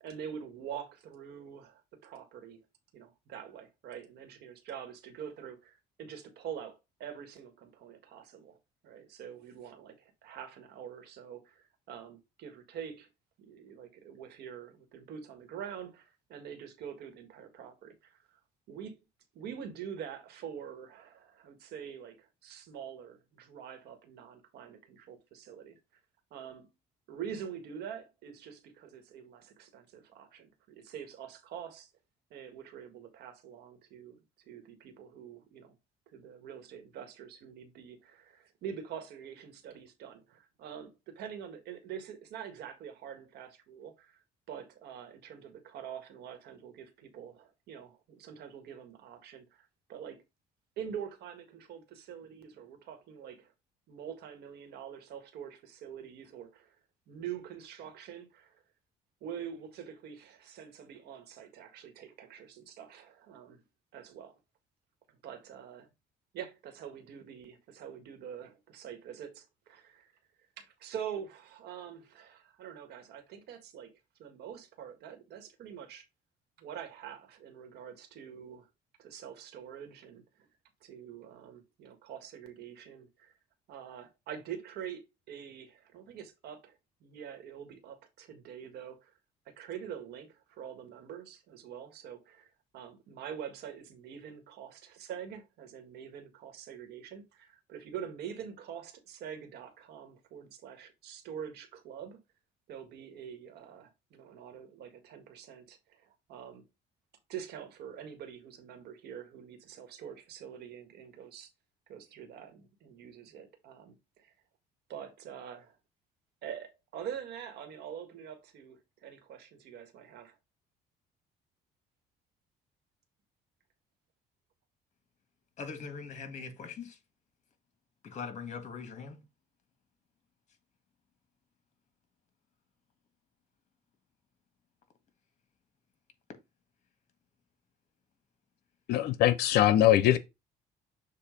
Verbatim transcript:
and they would walk through the property, you know, that way, right? And the engineer's job is to go through and just to pull out every single component possible, right? So we'd want like half an hour or so, um, give or take, like with your with their boots on the ground, and they just go through the entire property. We we would do that for, I would say, like smaller drive-up non-climate controlled facilities. Um, the reason we do that is just because it's a less expensive option. It saves us costs, uh, which we're able to pass along to to the people who, you know, to the real estate investors who need the need the cost segregation studies done. Um, depending on the, it, this, it's not exactly a hard and fast rule, but uh, in terms of the cutoff, and a lot of times we'll give people, you know, sometimes we'll give them the option, but like indoor climate controlled facilities, or we're talking like multi-million dollar self-storage facilities or new construction, we will typically send somebody on site to actually take pictures and stuff um, as well. But uh, yeah, that's how we do the that's how we do the, the site visits. So um, I don't know, guys. I think that's like, for the most part, that that's pretty much what I have in regards to to self-storage and to um, you know, cost segregation. Uh, I did create a, I don't think it's up yet. It will be up today though. I created a link for all the members as well. So um, my website is Maven Cost Seg, as in Maven Cost Segregation. But if you go to mavencostseg.com forward slash storage club, there'll be a, uh, you know, an auto, like a ten percent um, discount for anybody who's a member here who needs a self-storage facility and, and goes goes through that and, and uses it. Um, but uh, other than that, I mean, I'll open it up to, to any questions you guys might have. Others in the room that have may have questions? Be glad to bring you up or raise your hand. No, thanks, John. No, he did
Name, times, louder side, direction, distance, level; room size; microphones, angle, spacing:
voice 1, 0.0-2.6 2.9-8.6 8.8-13.1 13.4-18.4 18.7-19.0 19.3-25.8 26.3-26.7 27.1-31.9 32.3-35.8 36.1-44.2 44.5-50.2 50.8-53.5 53.9-56.8 57.1-58.6 59.2-63.6 63.9-64.4 65.2-65.9 66.3-70.1 70.6-73.9 74.2-76.1 76.6-78.7 79.0-80.5 80.8-83.3 83.7-86.8 87.0-89.1 89.5-102.2 102.7-106.7 107.3-111.5 111.9-114.3 114.9-115.8 116.4-120.4, right 8 dB, 75° right, 1.6 m, -45 dB
voice 2, 125.6-127.0 128.0-129.3, left 5 dB, 45° left, 1.8 m, -41 dB
voice 3, 138.9-140.2, left 12 dB, 75° left, 0.7 m, -22 dB
7.0 x 2.6 x 5.2 m
cardioid pair, 110°, 17 cm